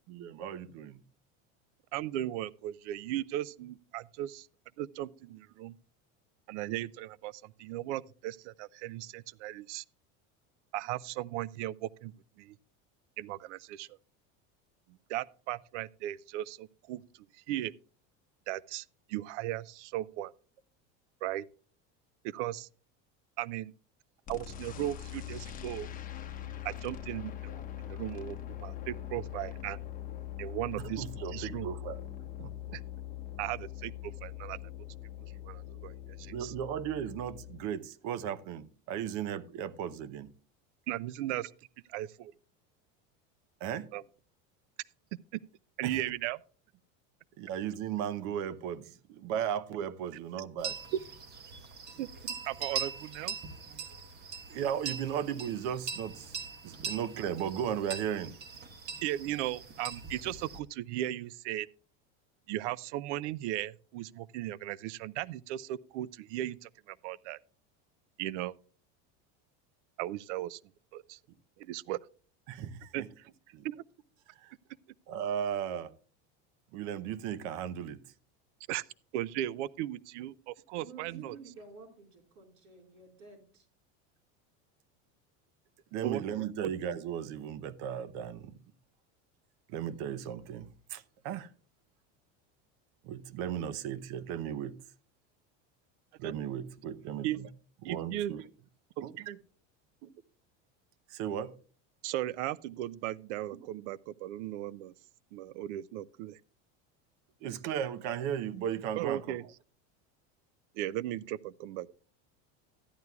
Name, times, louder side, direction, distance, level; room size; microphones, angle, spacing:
voice 1, 0.1-1.0 31.0-32.0 32.4-32.8 36.3-40.3 43.6-43.9 45.8-46.0 47.4-50.8 54.5-56.3 56.6-58.4 72.5-73.1 73.5-73.7 74.4-74.5 75.1-75.9 76.7-78.0 85.9-88.6 89.7-91.5 93.0-94.8 96.2-97.5 97.8-98.5 99.0-99.4 100.0-100.1 101.1-101.5 103.5-103.6 107.4-109.4, right 9 dB, 55° right, 0.8 m, -36 dB
voice 2, 1.9-4.5 4.8-5.8 6.5-9.8 10.7-12.1 12.4-12.6 13.2-13.9 15.1-17.0 17.3-17.7 18.5-20.3 21.2-21.5 22.2-22.7 23.4-23.7 24.3-25.9 26.6-29.8 30.4-31.0 31.3-31.7 32.7-32.8 33.4-34.6 35.4-36.5 40.9-41.5 41.9-42.3 43.9-44.0 45.3-45.4 45.8-46.4 52.0-52.1 52.4-53.4 59.0-61.7 62.5-67.4 68.2-68.5 70.0-70.6 70.9-71.2 71.6-72.0 72.9-73.2 73.6-73.8 78.7-78.8 79.1-81.4 86.0-86.2 86.6-86.7 96.2-96.3 97.2-97.4 97.8-98.3 99.0-99.1 102.0-104.9 105.3-106.4 109.0-109.4 110.7-111.9, right 14 dB, 85° right, 0.5 m, -37 dB
sound 1, 24.3-37.6, left 12 dB, 25° left, 1.1 m, -42 dB
sound 2, 50.6-60.6, right 6 dB, 30° right, 1.2 m, -41 dB
voice 3, 80.8-83.7, right 5 dB, 70° right, 4.5 m, -51 dB
13.5 x 11.0 x 2.3 m
cardioid pair, 155°, 34 cm